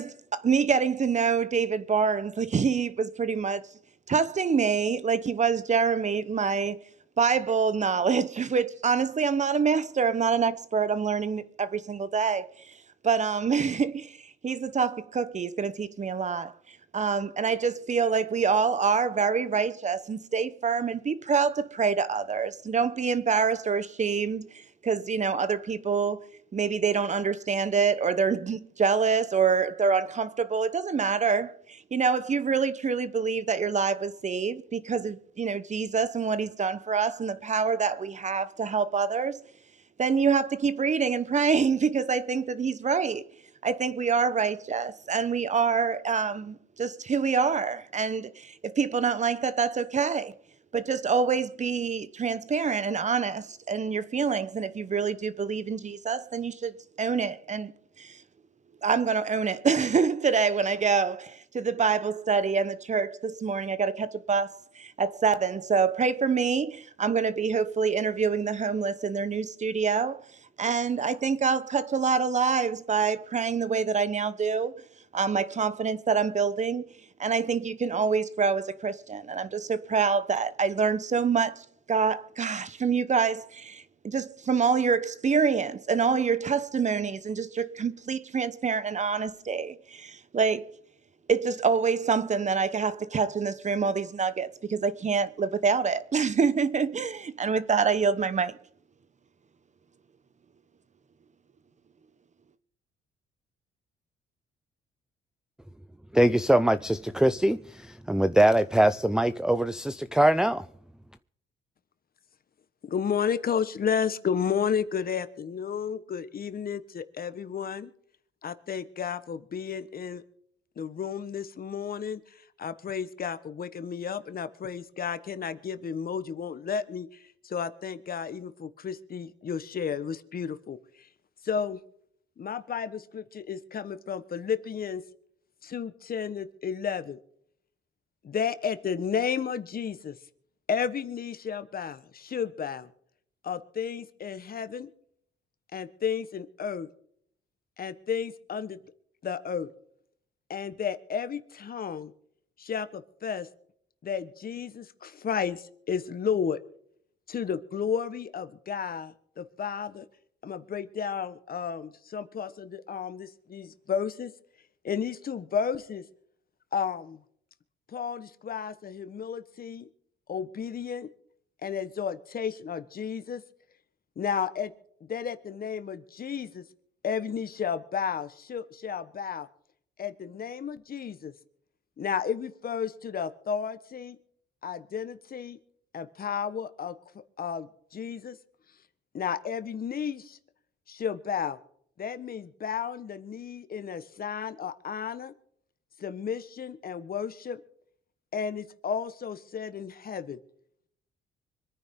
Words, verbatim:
me getting to know David Barnes, like he was pretty much testing me like he was Jeremy, my Bible knowledge, which honestly, I'm not a master. I'm not an expert. I'm learning every single day. But um, he's a tough cookie. He's going to teach me a lot. Um, and I just feel like we all are very righteous, and stay firm and be proud to pray to others. Don't be embarrassed or ashamed because, you know, other people, maybe they don't understand it, or they're jealous, or they're uncomfortable. It doesn't matter. You know, if you really truly believe that your life was saved because of, you know, Jesus and what he's done for us and the power that we have to help others, then you have to keep reading and praying, because I think that he's right. I think we are righteous, and we are um, just who we are. And if people don't like that, that's okay. But just always be transparent and honest in your feelings. And if you really do believe in Jesus, then you should own it. And I'm going to own it today when I go to the Bible study and the church this morning. I got to catch a bus at seven. So pray for me. I'm going to be hopefully interviewing the homeless in their new studio. And I think I'll touch a lot of lives by praying the way that I now do, um, my confidence that I'm building. And I think you can always grow as a Christian. And I'm just so proud that I learned so much, God, gosh, from you guys, just from all your experience and all your testimonies and just your complete transparent and honesty. Like, it's just always something that I have to catch in this room, all these nuggets, because I can't live without it. And with that, I yield my mic. Thank you so much, Sister Christy. And with that, I pass the mic over to Sister Carnell. Good morning, Coach Les. Good morning, good afternoon, good evening to everyone. I thank God for being in the room this morning. I praise God for waking me up, and I praise God. Can I give an emoji? Won't let me. So I thank God even for Christy, your share. It was beautiful. So my Bible scripture is coming from Philippians two, ten to eleven. That at the name of Jesus, every knee shall bow, should bow, of things in heaven and things in earth and things under the earth, and that every tongue shall confess that Jesus Christ is Lord, to the glory of God the Father. I'm going to break down um, some parts of the, um, this, these verses. In these two verses, um, Paul describes the humility, obedience, and exhortation of Jesus. Now, at, that at the name of Jesus, every knee shall bow, shall, shall bow. At the name of Jesus. Now, it refers to the authority, identity, and power of, of Jesus. Now, every knee sh- shall bow. That means bowing the knee in a sign of honor, submission, and worship. And it's also said in heaven.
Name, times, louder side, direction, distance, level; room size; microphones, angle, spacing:
voice 1, 0.0-3.6 4.1-6.8 7.2-12.5 13.0-14.2 14.4-16.5 16.9-26.2 26.5-39.4 40.0-43.2 43.6-50.3 50.7-56.7 57.0-57.7 58.0-58.2 58.8-70.2 70.6-74.7 75.1-76.8 77.2-90.7 91.3-98.5, right 5 dB, 35° right, 1.0 m, -26 dB
voice 2, 106.1-110.7, right 1 dB, 5° right, 0.6 m, -23 dB
voice 3, 112.9-117.9 118.4-120.2 120.8-131.1 131.4-131.8 132.4-135.0 135.6-137.2 138.2-140.2 140.7-142.9 143.4-144.9 145.7-146.9 147.8-148.8 149.2-149.7 150.5-152.1 152.6-153.5 154.0-156.6 157.3-160.0 160.4-164.3 164.8-166.0 166.7-167.2 167.9-169.9 170.3-171.1 171.6-173.4 174.2-174.7 175.0-176.6 177.0-179.5 180.0-181.3 182.0-184.2 184.6-185.6 185.9-186.9 187.4-188.4 189.1-190.4 190.9-191.6 192.0-195.3 196.0-197.6 198.3-200.4, left 7 dB, 50° left, 1.3 m, -32 dB
25.5 x 9.8 x 3.8 m
cardioid pair, 90°, 20 cm